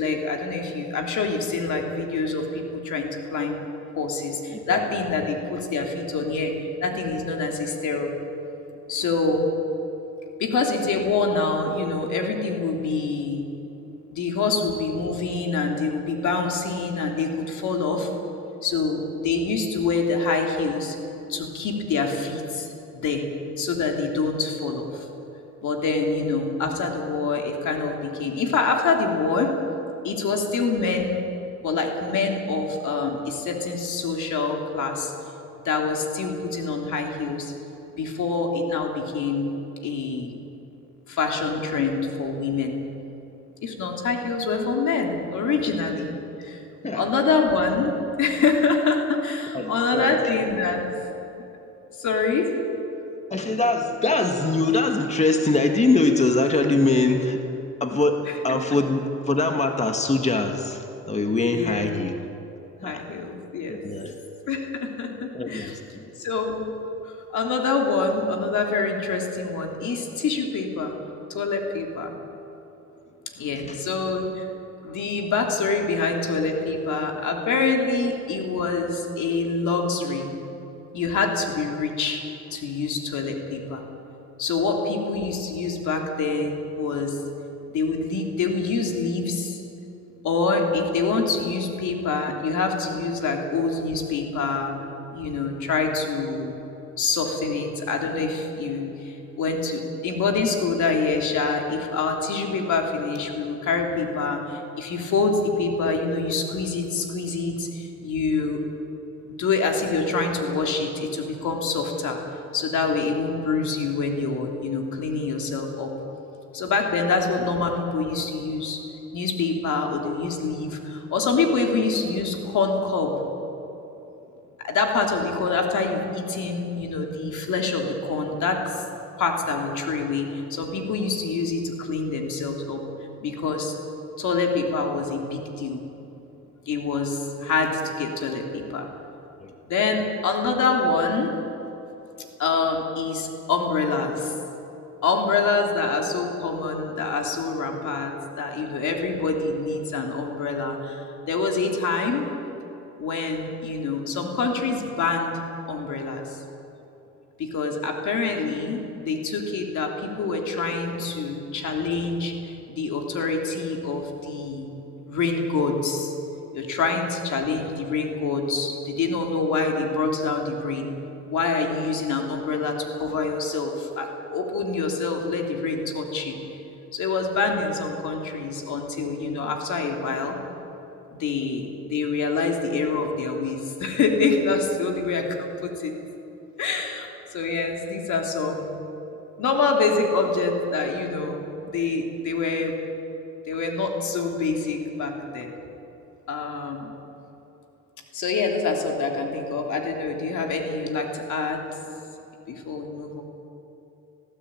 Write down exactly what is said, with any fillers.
Like, I don't know if you, I'm sure you've seen like videos of people trying to climb horses. That thing that they put their feet on here, that thing is known as a stirrup. So because it's a war now, you know, everything will be, the horse will be moving and they will be bouncing and they could fall off. So they used to wear the high heels to keep their feet there so that they don't fall off. But then, you know, after the war, it kind of became, in fact, after the war, it was still men, but like men of um, a certain social class that was still putting on high heels before it now became a fashion trend for women. If not, high heels were for men originally. Another one, another thing that, sorry? I said that's that's new. That's interesting. I didn't know it was actually meant uh, for uh, for for that matter, soldiers that were wearing high Yeah, heel. high heels, Yeah, yes. that's interesting. So another one, another very interesting one is tissue paper, toilet paper. Yeah, so the backstory behind toilet paper, apparently it was a luxury. You had to be rich to use toilet paper. So what people used to use back then was they would leave, they would use leaves, or if they want to use paper, you have to use like old newspaper, you know, try to soften it. I don't know if you went to in boarding school that year, Sha, if our tissue paper finish, we will carry paper. If you fold the paper, you know, you squeeze it, squeeze it, you do it as if you're trying to wash it, it will become softer. So that way it won't bruise you when you're, you know, cleaning yourself up. So back then that's what normal people used to use. Newspaper or they use leaf. Or some people even used to use corn cob, that part of the corn after you've eaten, you know, the flesh of the corn, that's part that will throw away. Some people used to use it to clean themselves up because toilet paper was a big deal. It was hard to get toilet paper. Then another one um, is umbrellas. Umbrellas that are so common, that are so rampant, that you know everybody needs an umbrella. There was a time when you know some countries banned umbrellas because apparently they took it that people were trying to challenge the authority of the rain gods. You're trying to challenge the rain gods. They did not know why they brought down the rain. Why are you using an umbrella to cover yourself? And open yourself, let the rain touch you. So it was banned in some countries until, you know, after a while, they they realized the error of their ways. I think that's the only way I can put it. So yes, these are some normal basic objects that you know they they were they were not so basic back then. Um, so yeah, those are some that I can think of. I don't know. Do you have any you'd like to add before we move on?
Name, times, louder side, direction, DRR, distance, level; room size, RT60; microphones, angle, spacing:
voice 1, 0.0-3.6 4.0-6.5 6.8-8.1 8.9-9.4 10.4-13.4 14.1-18.1 18.6-21.0 21.3-23.2 23.6-25.1 25.6-29.5 30.0-31.2 31.6-35.1 35.6-37.5 38.0-39.5 39.8-40.4 41.1-42.8 43.6-46.6 46.9-50.8 52.0-52.5 58.5-58.6 61.5-61.8 62.8-63.8 64.5-65.8 66.2-66.6 67.0-71.0 71.3-72.1 73.3-74.5 74.8-80.3 80.9-82.2 82.5-83.8 84.4-87.2 87.7-89.6 90.2-94.7 95.1-96.6 97.0-108.6 109.4-112.2 112.5-115.9 116.5-118.8 119.1-123.2 124.6-128.8 129.2-132.8 133.2-133.7 134.2-135.8 136.7-138.9 139.6-141.3 142.4-144.3 145.0-152.2 153.0-155.3 155.7-156.4 157.4-164.7 165.1-166.1 166.5-170.9 171.3-176.4 176.9-180.3 181.2-185.9 186.6-188.8 189.4-192.7 193.5-195.5 196.3-196.9 198.1-201.6 202.5-203.2, left 4 dB, 75° left, 3 dB, 3.1 m, -26 dB
voice 2, 49.5-50.2 53.3-57.4 57.8-62.2 62.8-63.0 63.7-64.2 65.3-66.1 73.6-73.8 139.4-139.5 160.6-161.0, left 3 dB, 20° left, 5 dB, 1.8 m, -23 dB
19.5 x 15.5 x 8.8 m, 3.0 s
cardioid pair, 90°, 30 cm